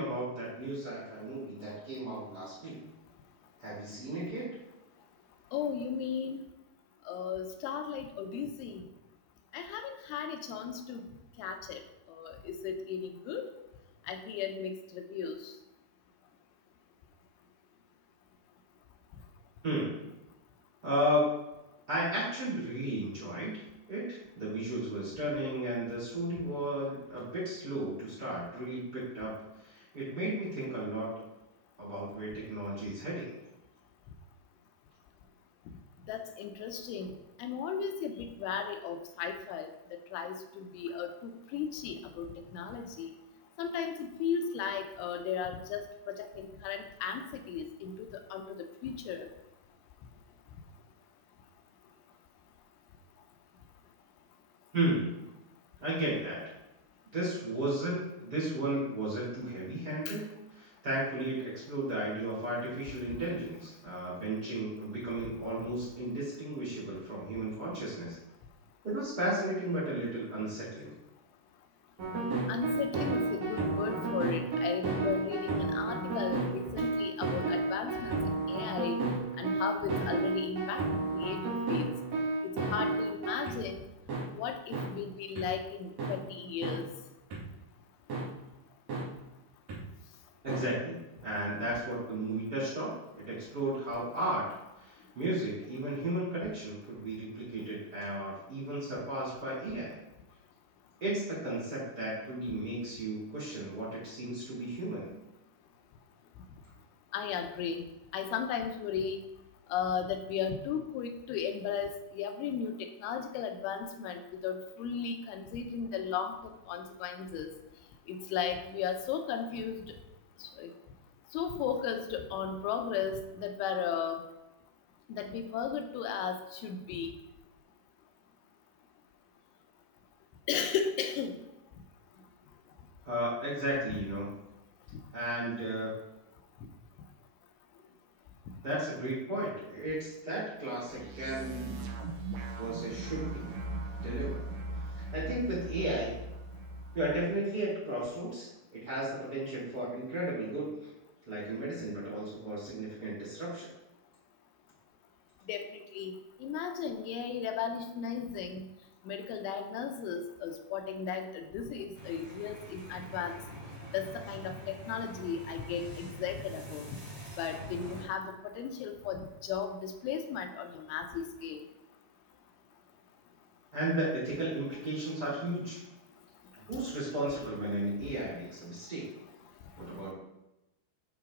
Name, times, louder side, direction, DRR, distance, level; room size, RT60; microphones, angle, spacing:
voice 1, 0.0-2.9 3.6-4.5 19.6-20.1 20.8-21.3 21.9-23.6 23.9-29.3 29.6-31.1 31.8-33.3 54.7-55.2 55.8-56.4 57.1-68.2 68.8-70.9 90.4-94.4 94.8-99.9 101.0-105.1 133.0-134.3 135.1-135.9 138.6-141.9 142.6-143.5 144.0-144.4 144.8-146.1 146.9-150.7 151.3-153.7 173.7-175.8 176.7-179.1 179.8-180.1, right 1 dB, 25° right, -8 dB, 2.8 m, -34 dB
voice 2, 5.5-6.4 7.1-8.8 9.5-11.1 11.4-11.8 12.1-13.5 14.1-15.5 36.1-37.1 37.4-43.1 43.6-49.3 60.1-60.2 65.2-65.3 72.5-78.2 78.5-79.0 79.4-81.9 82.4-83.8 84.4-86.9 107.1-107.9 108.1-109.2 109.7-117.5 118.1-119.8 120.4-120.7 121.3-124.2 125.1-127.1 130.5-131.3 155.5-156.1 156.4-158.7 159.1-163.4 163.9-166.9 167.4-171.6, left 7 dB, 85° left, 6 dB, 3.2 m, -36 dB
sound 1, 72.0-83.5 84.1-84.2 84.7-84.9 85.4-85.5 86.0-86.1 86.6-86.8 87.3-87.4 88.1-88.2 88.9-89.0 89.7-89.8 90.5-90.6, right 3 dB, 50° right, 2.3 m, -32 dB
Abduction Single Bass, 140.9-147.1, right 2 dB, 75° right, 3.1 m, -39 dB
sound 2, 161.9-168.0, right 1 dB, 10° right, 2.0 m, -45 dB
10.5 x 4.9 x 3.7 m, 0.95 s
omnidirectional pair, 5.4 m